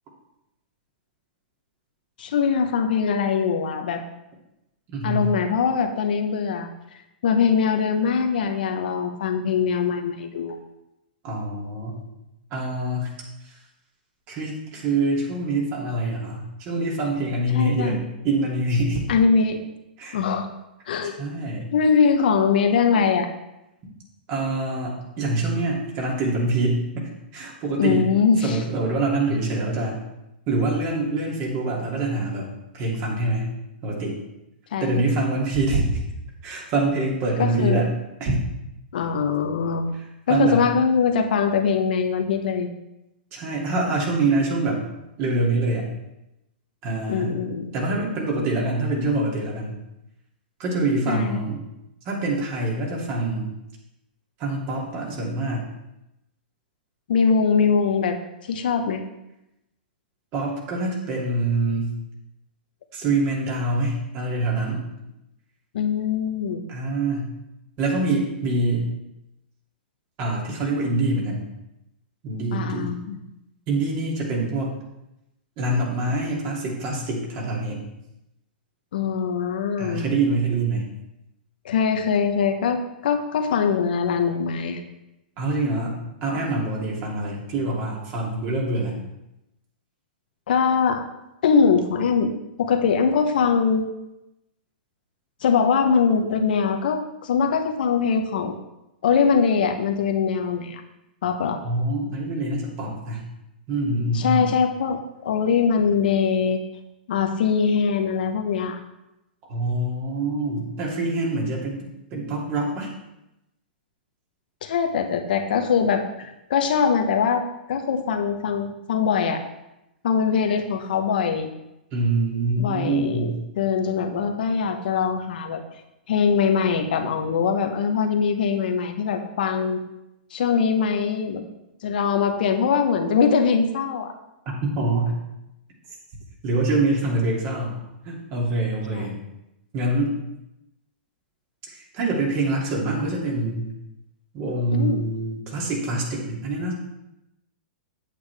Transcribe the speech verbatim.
ช่วงนี้เราฟังเพลงอะไรอยู่อ่ะแบบอือหืออารมณ์ไหนเพราะว่าแบบตอนนี้เบื่อเบื่อเพลงแนวเดิมมากอยากอยากลองฟังเพลงแนวใหม่ๆดูอ๋ออ่าคือคือช่วงนี้ฟังอะไรเหรอช่วงนี้ฟังเพลงอนิใช่ใช่เมะเยอะอินอนิเมะ อนิเมะอ๋อ ใช่ เป็นเพลงของเนเรื่องอะไรอ่ะเอ่ออย่างช่วงเนี้ยกำลังติดวันพีซปกอืติสมมมติสมมติว่าเรานั่งอยู่เฉยๆเราจะหรือว่าเลื่อนเลื่อนเฟซบุ๊กอะเราก็จะหาแบบเพลงฟังใช่ไหมปกติใช่แต่เดี๋ยวนี้ฟังวันพีซฟังเพลงเปิดก็คือวันพีซอะอ๋อก็คือฟังแบบ สภาพก็คือจะฟังแต่เพลงในวันฮิตเลยใช่ถ้าเอาช่วงนี้นะช่วงแบบเร็วๆนี้เลยอ่ะอ่าอืมอืมแต่ว่าถ้าเป็นปกติแล้วกันถ้าเป็นช่วงปกติแล้วกันก็จะมีฟังใช่ถ้าเป็นไทยก็จะฟังฟังป๊อปอะส่วนมากมีวงมีวงแบบที่ชอบไหมป๊อปก็น่าจะเป็น Three Man Down ไหมอะไรแถวนั้นอืมอ่าแล้วก็มีมีอ่าที่เขาเรียกว่าอินดี้เหมือนกันอินดี้อ่าอ่าอินดี้อินดี้นี่จะเป็นพวกลานดอกไม้คลาสสิกคลาสสิกแถวๆนี้อ๋ออ่าเคยได้ยินไหมเคยได้ยินไหม เคยเคยเคยก็ก็ก็ฟังอยู่นะร้านดอกไม้อะ เอาจริงเหรอเอาแอมมาปกติฟังอะไรที่บอกว่าฟังดูเริ่มเบื่อแล้วก็อืมของแอมปกติแอมก็ฟังจะบอกว่ามันเป็นแนวก็ส่วนมากก็จะฟังเพลงของ Only Monday อ่ะมันจะเป็นแนวไหนอ่ะป๊อปเหรออ๋ออันนี้ไม่เลยน่าจะป๊อปนะอืมอืมอืใช่มใช่พวก Only Monday อ่า Free Hand อะไรพวกเนี้ยอ๋อแต่ฟรีแฮนด์เหมือนจะเป็นเป็นป๊อปร็อกป่ะใช่แต่แต่แต่ก็คือแบบก็ชอบนะแต่ว่าก็คือฟังฟังฟังบ่อยอ่ะฟังเป็นเพลย์ลิสต์ของเขาบ่อย อืบ่อยมเกินจนแบบเออก็อยากจะลองหาแบบเพลงใหม่ๆกับอองดูว่าแบบเออพอจะมีเพลงใหม่ๆที่แบบฟังช่วงนี้ไหมแบบจะลองเอามาเปลี่ยนเพราะว่าเหมือนจะมีแต่เพลงเศร้าอ่ะอ๋อหรือว่าช่วงนี้ฟังแต่เพลงเศร้าโอเคโอเคใช่งั้นถ้าเกิดเป็นเพลงรักส่วนมากก็จะเป็นวงอืมคลาสสิกคลาสติกอันนี้นะ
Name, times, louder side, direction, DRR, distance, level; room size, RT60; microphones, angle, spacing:
voice 1, 2.2-4.0 5.0-10.6 17.5-18.0 19.1-19.6 20.1-20.5 20.9-21.2 21.7-23.3 27.8-28.6 34.7-35.1 37.4-37.9 38.9-39.9 40.3-42.7 47.1-47.7 51.0-51.4 57.1-59.0 65.7-66.6 72.5-73.2 78.9-80.1 81.6-84.8 90.5-91.0 91.4-92.3 92.6-93.8 95.4-98.6 99.0-100.8 101.2-101.6 104.1-106.6 107.1-108.8 114.6-117.4 117.7-119.4 120.0-121.5 122.6-125.6 126.1-129.8 130.3-131.4 131.8-134.1 138.9-139.1 144.7-145.0, left 6 dB, 65° left, 5 dB, 1.0 m, -22 dB
voice 2, 4.9-5.3 11.2-12.0 12.5-13.1 13.4-13.5 14.3-18.0 18.2-19.0 20.0-20.2 21.2-21.7 24.3-28.0 28.4-30.0 30.5-33.5 33.8-34.2 34.8-36.0 36.4-37.9 38.2-38.3 40.3-40.6 43.3-44.8 45.2-45.9 46.8-47.3 47.7-49.7 50.6-51.6 52.0-53.5 54.4-55.6 60.3-61.9 62.9-64.8 66.7-67.3 67.8-68.9 70.2-71.5 72.2-72.9 73.7-74.7 75.6-77.8 79.8-80.8 85.4-89.0 101.6-103.2 103.7-104.5 109.5-112.9 121.9-123.4 134.6-135.2 136.4-137.8 138.0-139.1 139.7-140.1 141.9-143.7 144.3-146.7, right 2 dB, 40° right, -2 dB, 2.9 m, -25 dB
8.5 x 7.9 x 3.5 m, 0.90 s
hypercardioid pair, 120°, 5 cm